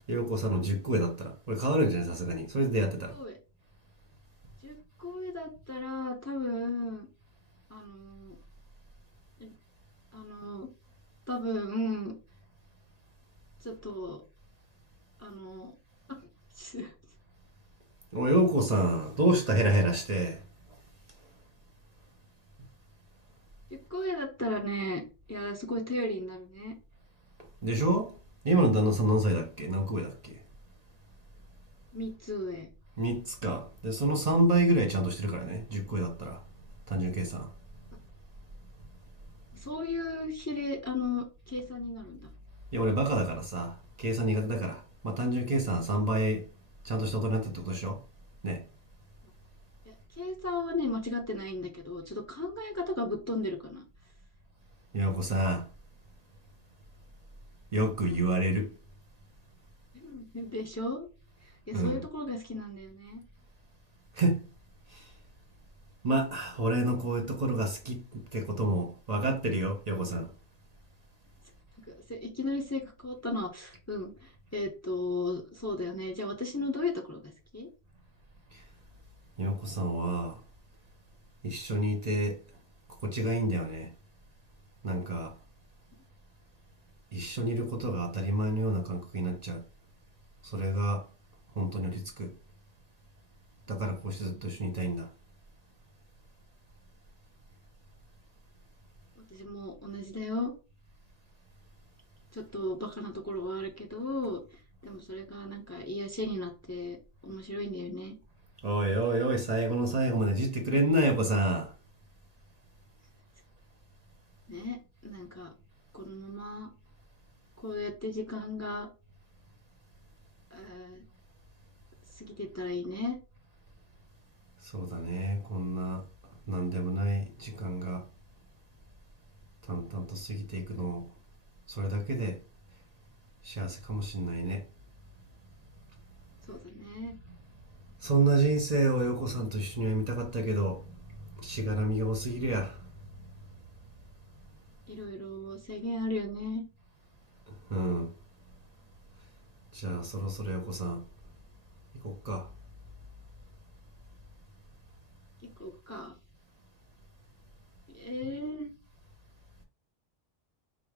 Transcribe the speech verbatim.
陽子さんのじゅっこ上だったらこれ変わるんじゃない、さすがにそれで出会ってたら。じゅっこ上。じゅっこ上だったら、多分、あの、えあの、多分、ちょっと、あの、あ、ちおい陽子さんどうしたヘラヘラして。じゅっこ上だったらね、いや、すごい頼りになるね。でしょ。今の旦那さん何歳だっけ、何個上だっけ。みっつ上。みっつか。でそのさんばいぐらいちゃんとしてるからね、じゅっこ上だったら単純計算。そういう比例、あの、計算になるんだ。いや俺バカだからさ、計算苦手だから、まあ単純計算さんばいちゃんとした大人になったってことでしょね。いや、計算はね、間違ってないんだけど、ちょっと考え方がぶっ飛んでるかな。陽子さんよく言われる。でしょ。いや、そういうところが好きなんだよね。まあ俺のこういうところが好きってことも分かってるよ、陽子さん。いきなり性格変わったな。うん。えっと、そうだよね。じゃあ私のどういうところが好き？陽子さんは一緒にいて心地がいいんだよね。なんか一緒にいることが当たり前のような感覚になっちゃう。それが本当に落ち着く。だからこうしてずっと一緒にいたいんだ。私も同じだよ。ちょっとバカなところはあるけど、でもそれがなんか癒しになって面白いんだよね。おいおいおい、最後の最後までじってくれんなよ、子さん。ね、なんかこのままこうやって時間が、えー、過ぎてったらいいね。そうだね、こんななんでもない時間が淡々と過ぎていくのを、それだけで幸せかもしんないね。そうだね。そんな人生を陽子さんと一緒に歩みたかったけど、しがらみが多すぎるや。いろいろ制限あるよね。うん。じゃあそろそろ陽子さん行こっか。行こっか。ええー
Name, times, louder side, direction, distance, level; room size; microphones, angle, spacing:
voice 1, 0.1-3.2 18.1-20.4 27.6-28.2 28.4-30.4 33.0-36.4 36.9-37.5 42.7-46.5 46.8-48.0 48.4-48.6 54.9-55.7 57.7-58.7 61.7-62.0 64.1-64.4 64.9-65.1 66.0-70.3 78.5-78.6 79.4-80.4 81.4-82.4 83.0-83.9 84.8-85.3 87.1-89.6 90.4-91.0 91.6-92.3 93.7-95.1 108.6-111.7 124.6-126.0 126.5-128.1 129.6-131.1 131.7-132.4 133.4-134.6 138.0-141.0 141.4-142.8 147.5-148.1 149.7-151.0 152.0-152.5, right 1 dB, 45° right, 0.7 m, -29 dB
voice 2, 4.6-7.1 7.7-8.4 9.4-9.5 10.1-10.7 11.3-12.1 13.6-14.2 15.2-15.8 16.1-16.2 16.6-16.9 23.7-25.0 25.3-26.7 31.9-32.7 39.5-42.3 49.9-53.8 59.9-61.1 61.4-63.2 71.9-77.7 94.2-94.7 99.2-100.5 102.3-104.4 104.8-107.0 107.2-108.2 114.5-115.5 115.9-116.7 117.6-118.9 120.5-121.0 122.2-123.2 136.5-137.1 144.9-146.6 155.6-156.1 157.9-158.7, left 2 dB, 20° left, 0.6 m, -36 dB
5.0 x 2.0 x 4.8 m
omnidirectional pair, 1.0 m